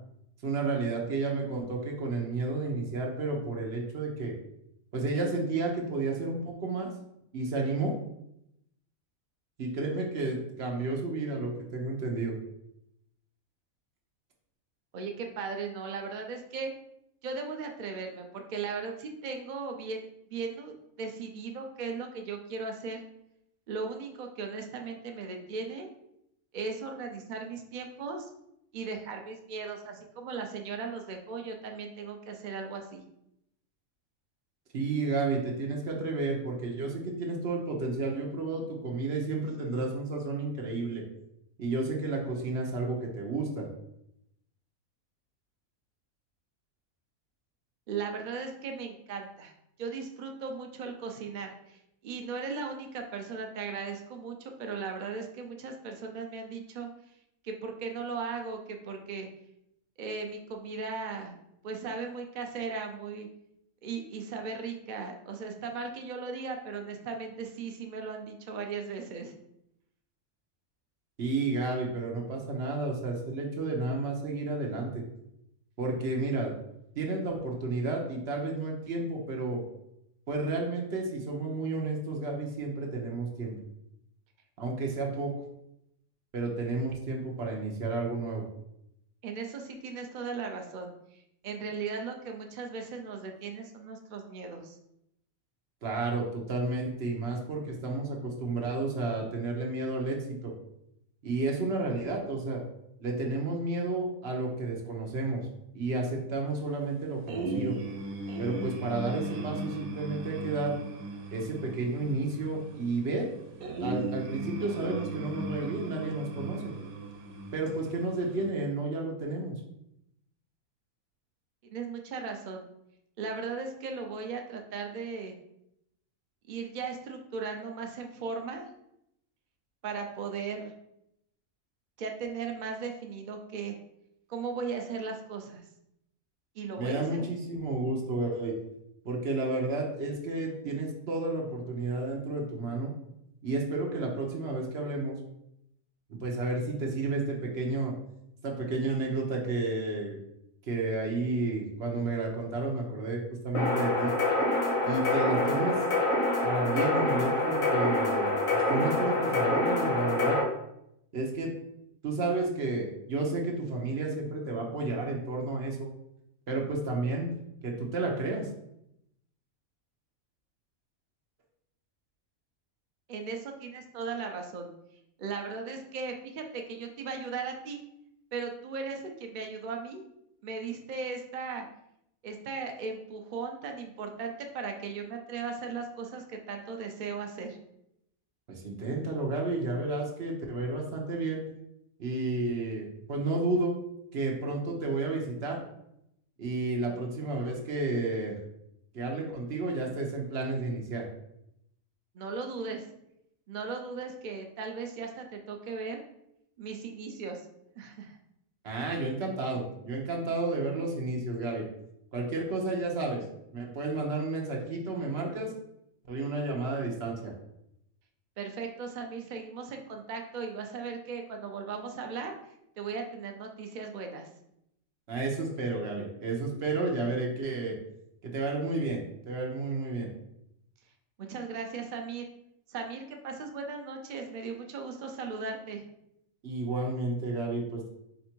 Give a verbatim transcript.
Es una realidad que ella me contó que con el miedo de iniciar, pero por el hecho de que, pues ella sentía que podía hacer un poco más y se animó. Y créeme que cambió su vida, lo que tengo entendido. Oye, qué padre, no, la verdad es que yo debo de atreverme, porque la verdad sí tengo bien, bien decidido qué es lo que yo quiero hacer. Lo único que honestamente me detiene es organizar mis tiempos y dejar mis miedos, así como la señora los dejó, yo también tengo que hacer algo así. Sí, Gaby, te tienes que atrever porque yo sé que tienes todo el potencial. Yo he probado tu comida y siempre tendrás un sazón increíble. Y yo sé que la cocina es algo que te gusta. La verdad es que me encanta. Yo disfruto mucho el cocinar y no eres la única persona, te agradezco mucho, pero la verdad es que muchas personas me han dicho que por qué no lo hago, que porque eh, mi comida pues sabe muy casera, muy y, y sabe rica. O sea, está mal que yo lo diga, pero honestamente sí, sí me lo han dicho varias veces. Sí, Gaby, pero no pasa nada. O sea, es el hecho de nada más seguir adelante. Porque mira, tienes la oportunidad y tal vez no el tiempo, pero pues realmente si somos muy honestos, Gaby, siempre tenemos tiempo. Aunque sea poco, pero tenemos tiempo para iniciar algo nuevo. En eso sí tienes toda la razón. En realidad lo que muchas veces nos detiene son nuestros miedos. Claro, totalmente, y más porque estamos acostumbrados a tenerle miedo al éxito. Y es una realidad, o sea, le tenemos miedo a lo que desconocemos y aceptamos solamente lo conocido. Pero pues para dar ese paso simplemente hay que dar ese pequeño inicio y ver. Al, al principio sabemos que no nos va a ir bien, nadie nos conoce. Pero pues ¿qué nos detiene? No, ya lo tenemos. Tienes mucha razón. La verdad es que lo voy a tratar de ir ya estructurando más en forma para poder ya tener más definido que cómo voy a hacer las cosas. Y lo Me voy a da hacer. muchísimo gusto, Gaby, porque la verdad es que tienes toda la oportunidad dentro de tu mano y espero que la próxima vez que hablemos, pues a ver si te sirve este pequeño, esta pequeña anécdota que, que ahí cuando me la contaron me acordé justamente de ti y que lo tomes para bien o mal porque pues, tú no solo te saludas, la verdad es que tú sabes que yo sé que tu familia siempre te va a apoyar en torno a eso, pero pues también que tú te la creas. En eso tienes toda la razón. La verdad es que fíjate que yo te iba a ayudar a ti, pero tú eres el que me ayudó a mí. Me diste esta, esta empujón tan importante para que yo me atreva a hacer las cosas que tanto deseo hacer. Pues inténtalo, Gaby, ya verás que te va a ir bastante bien. Y pues no dudo que pronto te voy a visitar y la próxima vez que, que hable contigo ya estés en planes de iniciar. No lo dudes, no lo dudes que tal vez ya hasta te toque ver mis inicios. Ah, yo encantado, yo encantado de ver los inicios, Gaby. Cualquier cosa ya sabes, me puedes mandar un mensajito, me marcas, doy una llamada de distancia. Perfecto, Samir, seguimos en contacto y vas a ver que cuando volvamos a hablar te voy a tener noticias buenas. A eso espero, Gaby, eso espero, ya veré que, que te va a ir muy bien, te va a ir muy, muy bien. Muchas gracias, Samir. Samir, que pases buenas noches, me dio mucho gusto saludarte. Igualmente, Gaby, pues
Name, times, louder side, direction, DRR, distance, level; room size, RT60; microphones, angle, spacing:
voice 1, 0.4-4.3 4.9-6.9 7.3-7.9 9.6-12.4 34.7-41.0 41.6-43.7 71.2-75.0 75.8-76.5 77.0-79.6 80.3-83.6 84.6-85.3 86.3-88.5 95.8-100.5 101.2-102.6 103.0-105.5 105.7-107.8 108.4-110.8 111.3-113.3 113.8-116.7 117.5-119.6 136.8-138.5 139.0-142.9 143.4-145.2 146.1-147.9 148.4-150.2 150.7-154.1 154.8-155.8 156.4-160.4 161.1-161.5 162.0-165.9 166.5-167.3 167.6-168.5 188.5-191.4 192.0-193.8 194.1-195.6 196.4-198.4 198.9-201.0 208.6-211.6 212.1-213.2 213.5-215.5 216.1-217.3 225.1-227.8 228.2-229.0 229.3-230.1 236.4-237.9, right 3 dB, 55° right, 0 dB, 1.0 m, -31 dB
voice 2, 14.9-16.7 17.2-20.1 20.3-23.0 23.7-25.9 26.5-28.3 28.7-33.0 47.9-49.5 49.8-56.9 57.4-59.3 60.0-61.4 61.6-63.3 63.8-69.3 89.2-94.8 121.7-122.7 123.2-125.3 126.5-128.7 129.8-130.7 132.0-133.8 134.3-135.6 136.6-137.3 173.1-174.7 175.2-177.8 178.3-180.0 180.4-181.7 182.2-187.6 202.1-202.8 203.5-206.0 206.6-207.4 207.8-208.2 218.4-222.3 222.8-224.3 231.2-232.2 232.7-235.9, right 5 dB, 75° right, 3 dB, 0.4 m, -37 dB
sound 1, 107.3-118.5, right 3 dB, 90° right, 1.1 m, -38 dB
sound 2, 153.5-160.4, left 2 dB, 75° left, 1.6 m, -26 dB
4.3 x 2.6 x 4.4 m, 0.80 s
omnidirectional pair, 1.4 m